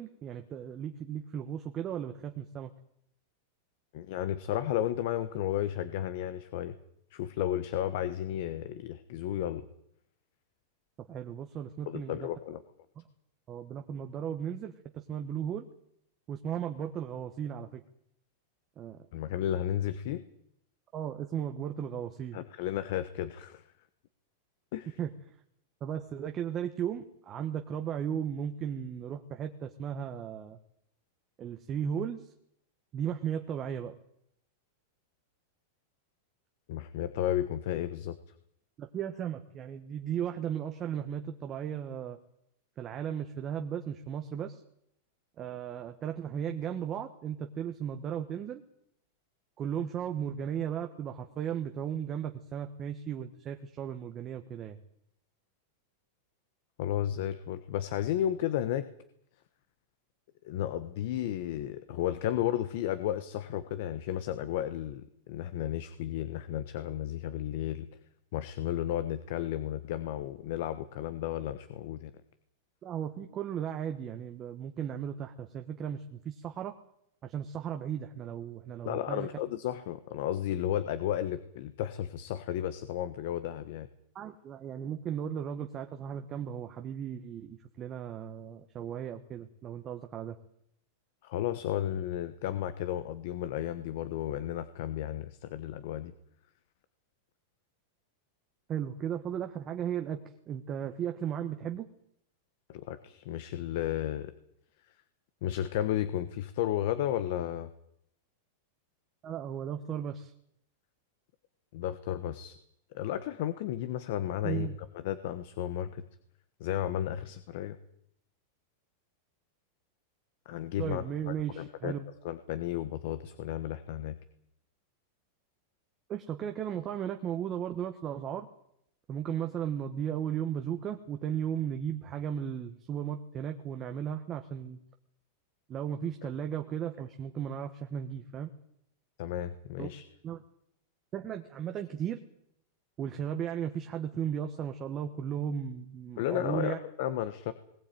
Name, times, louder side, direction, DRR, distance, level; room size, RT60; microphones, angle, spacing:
voice 1, 0.0-2.7 11.1-12.3 13.5-15.6 16.3-17.8 18.8-19.1 20.9-22.4 25.0-25.1 25.8-30.6 31.4-32.3 32.9-34.0 38.8-42.2 42.8-44.6 45.4-48.6 49.6-54.8 72.8-76.7 77.2-79.3 84.1-90.4 98.7-100.2 100.5-101.9 109.2-110.3 114.4-114.8 120.8-122.0 126.1-128.5 129.1-134.8 135.7-138.5 139.8-139.9 140.2-140.4 141.1-142.2 143.0-146.8, right 9 dB, 25° right, 5 dB, 1.3 m, -36 dB
voice 2, 3.9-6.8 7.1-9.7 11.9-12.6 19.1-20.2 22.3-23.6 24.7-24.9 36.7-38.2 56.8-58.9 60.4-67.9 68.3-72.1 78.8-83.9 91.2-96.1 102.7-104.3 105.4-107.7 111.7-112.6 112.9-114.7 114.9-116.0 116.6-117.8 120.4-121.9 122.2-124.2 136.2-136.3 139.2-140.0 146.2-147.5, left 11 dB, 60° left, 12 dB, 1.2 m, -33 dB
20.5 x 17.5 x 9.2 m, 0.74 s
supercardioid pair, 145°, 0 cm